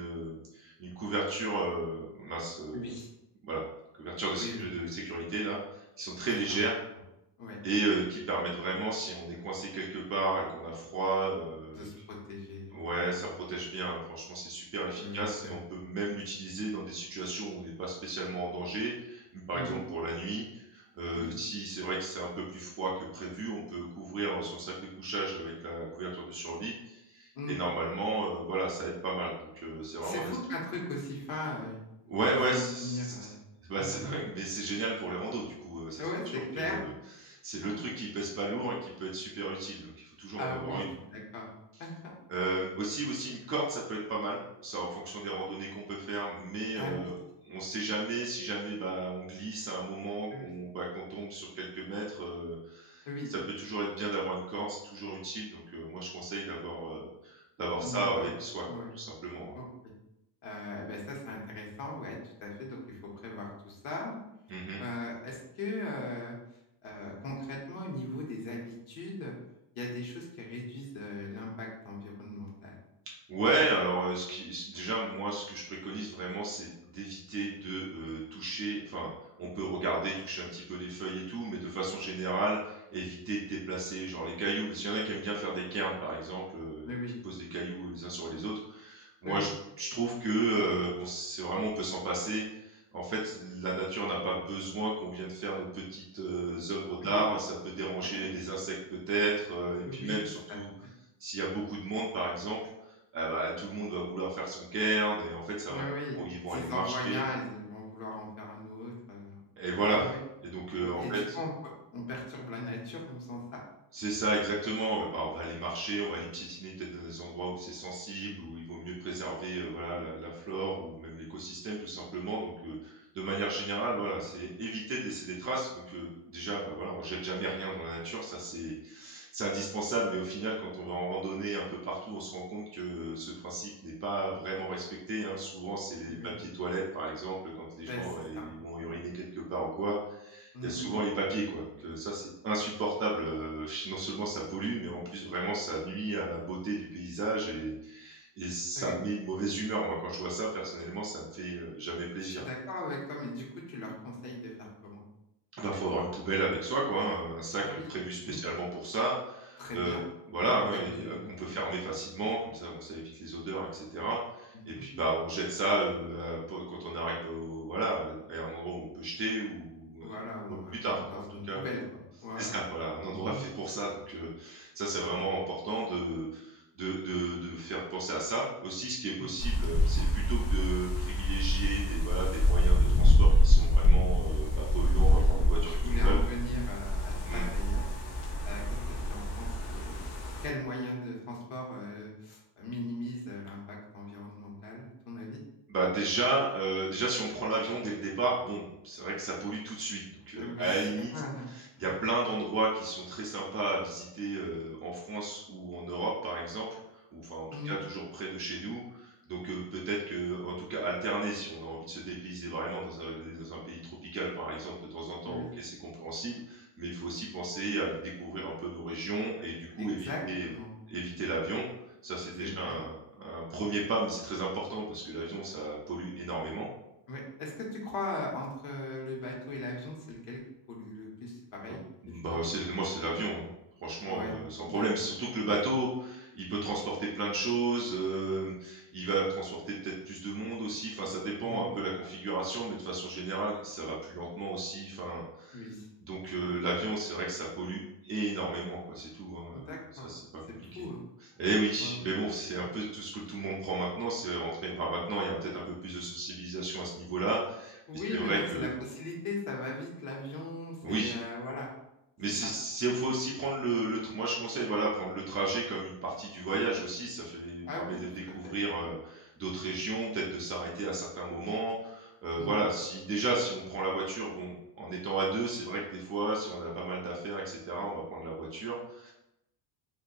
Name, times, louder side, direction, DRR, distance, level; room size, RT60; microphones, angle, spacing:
voice 1, 0.0-2.9 3.5-3.6 4.0-6.7 7.6-11.9 12.7-29.4 29.6-30.3 32.1-33.0 33.6-36.0 36.6-36.9 37.2-40.9 42.3-47.1 47.5-59.6 64.5-64.8 73.3-79.1 79.4-86.9 87.2-89.5 89.8-100.7 101.2-105.8 106.1-107.2 109.6-110.1 110.4-111.4 113.9-152.5 155.5-160.0 160.3-170.2 170.5-171.6 172.4-185.7 186.0-186.2 187.3-187.5 195.7-201.1 201.5-206.7 207.1-220.5 220.9-221.7 222.0-226.7 231.7-233.5 233.8-245.6 246.1-249.7 250.0-250.2 251.4-257.8 258.1-258.7 260.8-261.1 262.2-279.1, right 2 dB, 30° right, -4 dB, 0.4 m, -34 dB
voice 2, 2.7-3.1 4.3-4.7 6.3-6.6 7.4-7.6 11.7-12.8 13.1-13.3 15.0-15.5 19.5-19.8 21.1-21.3 27.3-27.5 30.0-32.2 32.5-33.4 33.8-34.0 36.0-37.0 37.5-37.8 40.4-40.8 41.1-41.5 41.8-42.0 46.7-47.1 50.3-50.5 53.1-53.3 57.8-58.3 58.7-58.9 59.5-59.6 60.4-64.2 64.8-66.4 66.8-69.3 69.8-72.8 86.8-87.2 89.2-89.5 97.0-97.2 98.0-98.1 99.9-100.2 100.5-100.6 105.7-106.2 106.5-109.4 109.9-110.2 110.8-113.6 136.1-136.3 137.8-138.4 138.8-139.0 140.5-140.9 148.7-148.9 152.2-154.5 154.8-155.0 157.6-157.9 158.3-158.4 159.6-160.0 160.6-161.6 164.5-164.9 170.0-172.5 173.3-173.4 179.2-179.3 185.1-185.3 185.6-187.8 188.1-190.0 190.4-195.4 200.3-201.5 201.8-201.9 207.5-207.8 215.2-215.5 219.8-220.7 222.4-222.8 223.6-223.7 227.1-230.4 230.7-231.8 232.1-232.4 234.1-234.3 234.7-234.9 241.4-241.6 245.5-245.9 246.6-246.8 249.5-250.1 250.5-251.0 251.8-252.1 257.9-261.7 262.4-262.5 267.7-268.0 268.2-268.5 272.4-272.6, left 1 dB, 75° left, -1 dB, 1.2 m, -39 dB
sound 1, 179.4-190.5, equal, 50° left, 0.6 m, -25 dB
2.7 x 2.6 x 4.0 m, 0.85 s
cardioid pair, 170°, 50 cm